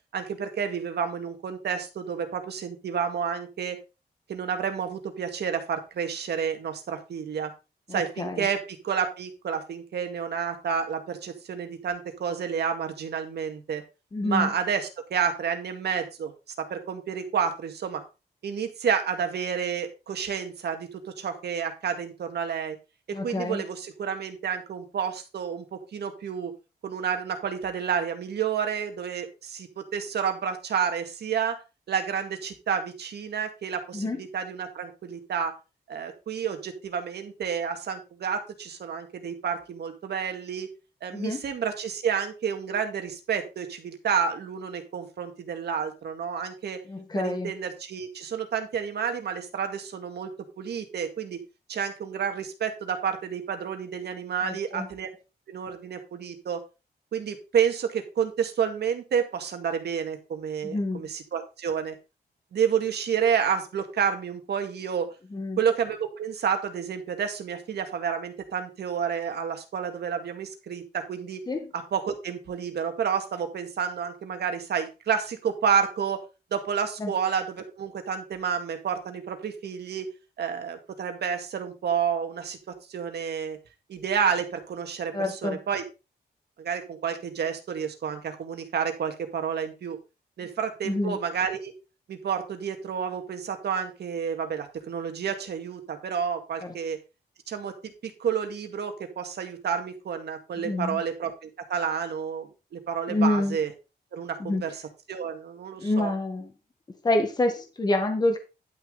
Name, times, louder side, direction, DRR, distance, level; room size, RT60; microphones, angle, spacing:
voice 1, 0.1-3.8 4.3-7.5 7.9-13.8 14.2-16.3 16.7-18.0 18.4-22.8 23.1-26.5 26.8-31.5 31.9-35.5 35.9-40.7 41.0-46.8 47.2-51.4 51.7-55.1 55.5-56.6 57.1-61.9 62.5-65.1 65.6-71.4 71.7-76.2 76.5-80.1 80.4-82.6 82.9-83.6 83.9-85.8 86.6-90.0 90.4-91.7 92.1-97.0 97.5-103.7 104.1-104.8 105.1-106.1, right 7 dB, 75° right, 6 dB, 2.0 m, -30 dB
voice 2, 7.9-8.5 14.1-14.5 23.1-23.6 33.9-34.2 41.1-41.4 46.9-47.5 54.4-54.9 60.6-61.1 65.3-65.6 71.5-71.7 77.0-77.1 85.1-85.6 90.8-91.2 96.6-96.7 100.6-101.0 103.1-103.6 104.4-104.6 105.8-106.5 107.0-108.4, left 2 dB, 25° left, 6 dB, 1.5 m, -27 dB
11.0 x 6.4 x 3.9 m, 0.29 s
wide cardioid pair, 165°, 17 cm